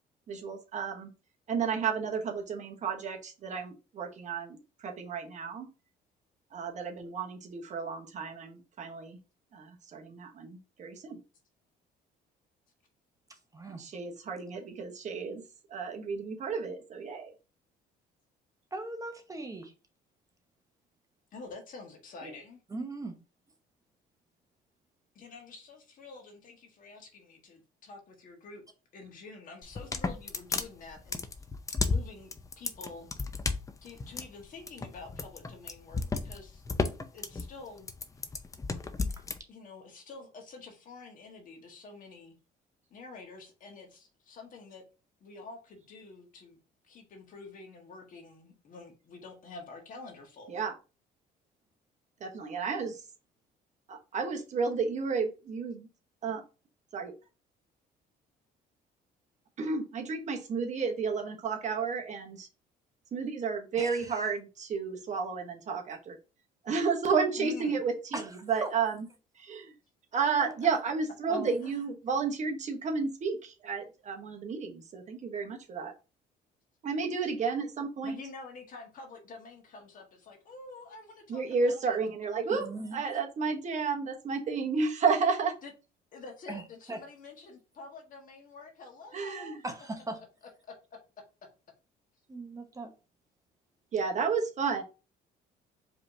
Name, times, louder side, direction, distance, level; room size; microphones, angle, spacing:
voice 1, 0.3-1.1 1.5-5.7 6.5-9.2 9.5-11.2 13.7-15.4 15.7-17.3 22.2-22.3 50.5-50.7 52.2-53.0 53.9-55.9 56.2-56.4 56.9-57.1 59.6-62.5 63.1-66.2 66.6-68.2 68.5-69.0 69.4-69.7 70.1-75.9 76.8-78.2 81.3-85.5 89.1-89.6 93.9-94.8, right 5 dB, 45° right, 1.1 m, -32 dB
voice 2, 13.3-13.8 18.7-19.7 22.7-23.1 39.2-39.3 63.8-64.3 68.1-68.3 68.6-68.7 70.4-70.5 71.3-71.5 82.6-83.0 86.5-86.6 86.9-87.0 89.6-90.2 92.3-92.9, right 2 dB, 20° right, 0.9 m, -39 dB
voice 3, 21.3-22.6 25.1-28.6 28.9-31.3 31.8-33.1 33.8-36.6 37.1-37.9 39.5-42.3 42.9-44.8 45.2-46.6 46.8-50.6 67.4-67.8 71.6-71.8 78.0-82.0 85.6-85.7 86.1-89.6 90.7-91.0, left 4 dB, 50° left, 1.6 m, -48 dB
sound 1, 29.6-39.4, left 4 dB, 20° left, 0.5 m, -33 dB
4.9 x 3.4 x 2.7 m
cardioid pair, 110°, 17 cm